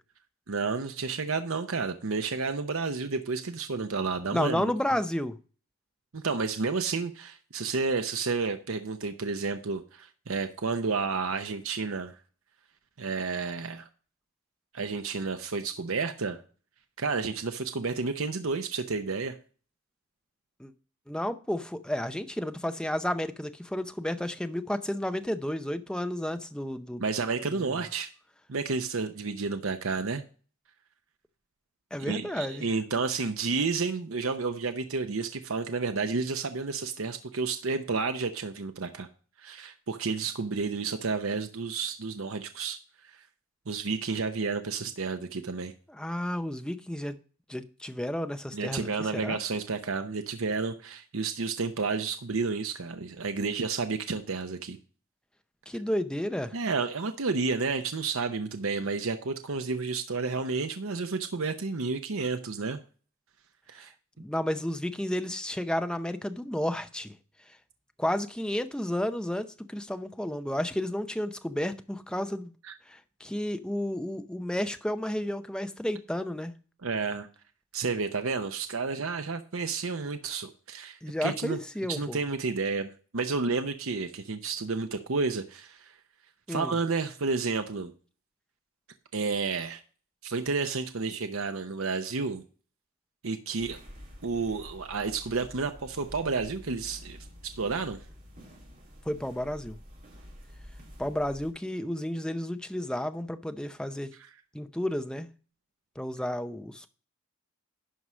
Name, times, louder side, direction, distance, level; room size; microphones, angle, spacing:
voice 1, 0.5-4.7 6.1-12.1 13.0-13.9 14.7-16.4 17.0-19.4 27.0-28.1 28.5-30.2 32.0-39.1 39.4-42.8 43.0-43.2 43.7-45.7 48.5-54.8 56.5-62.8 63.7-63.9 72.6-72.8 76.8-77.3 77.7-81.6 81.9-86.0 86.5-87.9 89.1-89.8 90.2-92.4 93.2-93.8 94.2-98.0, right 4 dB, 70° right, 0.8 m, -31 dB
voice 2, 4.3-5.4 20.6-20.7 21.1-27.0 27.5-27.8 31.9-32.7 45.9-47.2 47.5-49.4 55.7-56.6 64.2-67.2 68.0-72.5 72.9-76.5 81.0-82.2 86.5-86.8 99.0-99.8 101.0-104.1 104.5-105.3 106.0-106.9, left 1 dB, 5° left, 0.6 m, -32 dB
sound 1, 93.6-101.5, equal, 40° right, 2.7 m, -48 dB
11.5 x 4.7 x 6.2 m
head